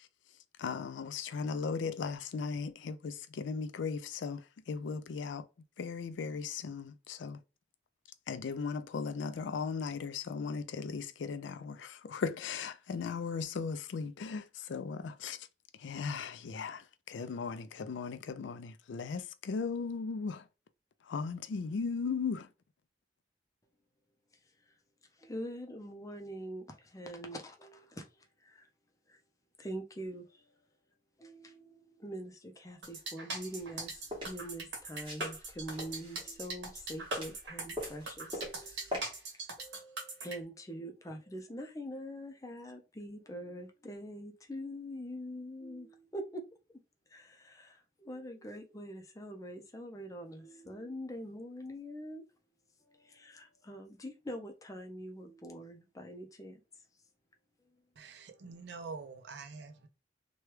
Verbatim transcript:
Um, I was trying to load it last night. It was giving me grief, so it will be out very, very soon. So I didn't want to pull another all-nighter, so I wanted to at least get an hour or an hour or so of sleep. So, uh, yeah, yeah. Good morning, good morning, good morning. Let's go on to you. Good morning, and thank you, Minister Kathy, for leading us in this time of communion, so sacred and precious. And to Prophetess Nina, happy birthday to you. What a great way to celebrate. Celebrate on a Sunday morning. Um, do you know what time you were born by any chance? No, I have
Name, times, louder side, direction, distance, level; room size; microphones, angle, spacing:
voice 1, 0.6-5.5 5.8-7.4 8.3-15.5 15.8-20.4 21.1-22.5, left 5 dB, 85° left, 0.4 m, -37 dB
voice 2, 25.1-28.7 29.1-29.2 29.6-30.6 31.2-39.1 39.6-46.5 47.1-52.2 52.8-56.6 57.6-57.8, equal, 20° left, 0.5 m, -44 dB
sound 1, 32.8-40.4, right 3 dB, 90° right, 1.0 m, -41 dB
sound 2, 33.6-34.3 35.0-36.3 36.6-37.5 37.7-38.7 38.9-39.0, left 1 dB, 30° right, 1.3 m, -40 dB
voice 3, 58.0-59.9, right 4 dB, 70° right, 0.5 m, -46 dB
2.9 x 2.3 x 3.1 m
head